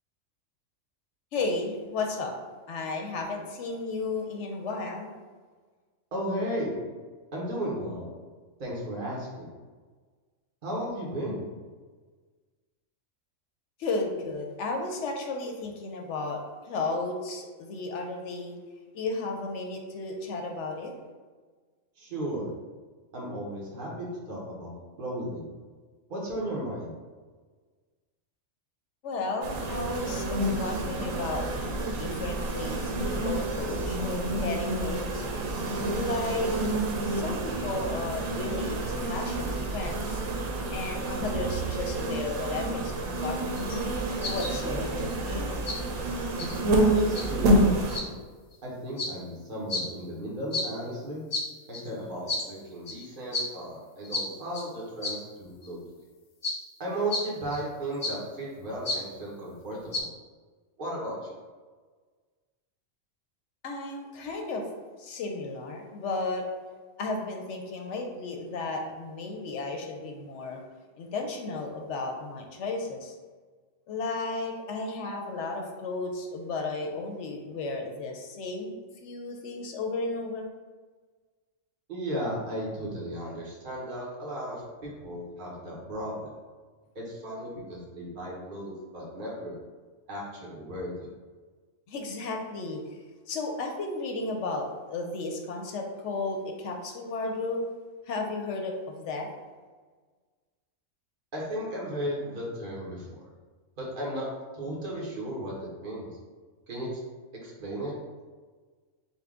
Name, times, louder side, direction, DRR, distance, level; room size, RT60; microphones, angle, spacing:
voice 1, 1.3-2.4 2.7-5.1 13.8-18.6 18.9-20.9 29.0-35.3 35.9-40.2 40.7-43.7 44.1-45.5 63.6-64.6 65.0-66.5 67.0-70.6 71.0-73.1 73.9-78.7 79.0-80.5 91.9-92.8 93.3-97.6 98.1-99.3, left 3 dB, 70° left, 2 dB, 0.9 m, -34 dB
voice 2, 6.1-6.8 7.3-8.1 8.6-9.5 10.6-11.4 22.0-22.5 23.1-25.5 26.1-26.9 46.8-48.1 48.6-51.2 51.7-55.8 56.8-60.1 60.8-61.2 81.9-86.3 86.9-89.6 90.1-91.1 101.3-103.2 103.8-104.3 104.5-105.5 105.8-106.1 106.7-107.0 107.4-107.9, right 1 dB, 40° right, -5 dB, 1.1 m, -35 dB
sound 1, 29.4-48.0, right 1 dB, 75° right, 1.0 m, -29 dB
sound 2, 43.6-43.8 44.2-44.6 45.1-45.2 45.6-45.8 46.4-46.6 47.1-47.3 47.9-48.1 49.0-49.1 49.7-49.8 50.5-50.7 51.3-51.4 51.7-51.9 52.3-52.5 52.9-53.0 53.3-53.5 54.0-54.3 54.5-54.6 55.0-55.2 55.6-55.7 56.4-56.6 57.1-57.2 57.5-57.6 57.9-58.1 58.8-59.0 59.9-60.0, left 2 dB, 50° left, 0.4 m, -31 dB
5.4 x 2.2 x 3.6 m, 1.4 s
omnidirectional pair, 1.4 m